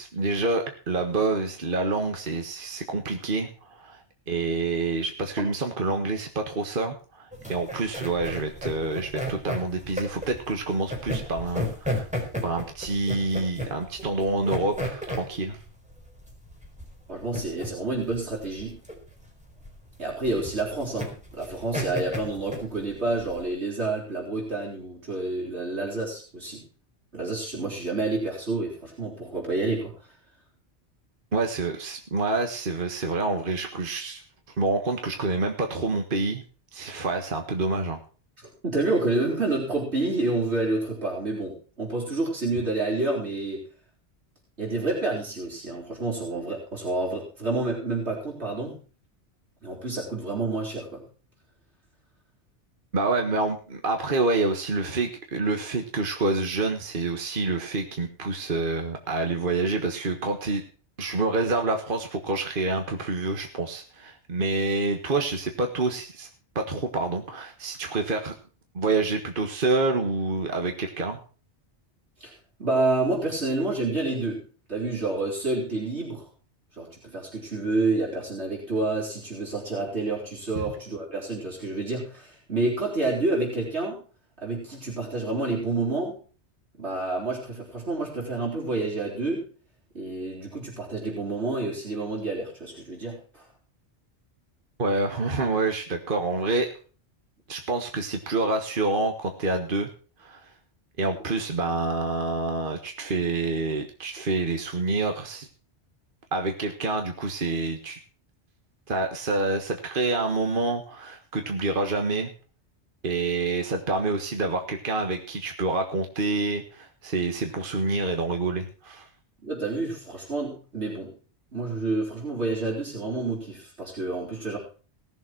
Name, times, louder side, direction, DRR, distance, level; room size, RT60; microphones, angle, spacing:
voice 1, 0.0-12.1 12.4-15.6 31.3-34.2 34.6-36.4 36.7-38.0 52.9-60.6 61.0-66.3 66.5-68.3 68.7-71.2 94.8-96.7 97.5-99.9 100.2-100.4 101.0-105.5 106.3-108.0 108.9-112.3 113.0-119.1, right 3 dB, 50° right, 5 dB, 1.6 m, -27 dB
sound 1, 7.3-23.5, equal, 5° right, 4.3 m, -34 dB
voice 2, 17.1-18.8 20.0-26.6 27.1-30.1 38.6-43.6 44.6-48.8 49.6-51.0 72.2-72.3 72.6-74.4 74.7-76.3 76.7-84.0 84.4-86.2 86.8-89.5 89.9-93.5 119.4-121.1 121.5-124.6, right 2 dB, 70° right, -4 dB, 4.4 m, -29 dB
18.0 x 7.3 x 6.0 m, 0.38 s
omnidirectional pair, 1.1 m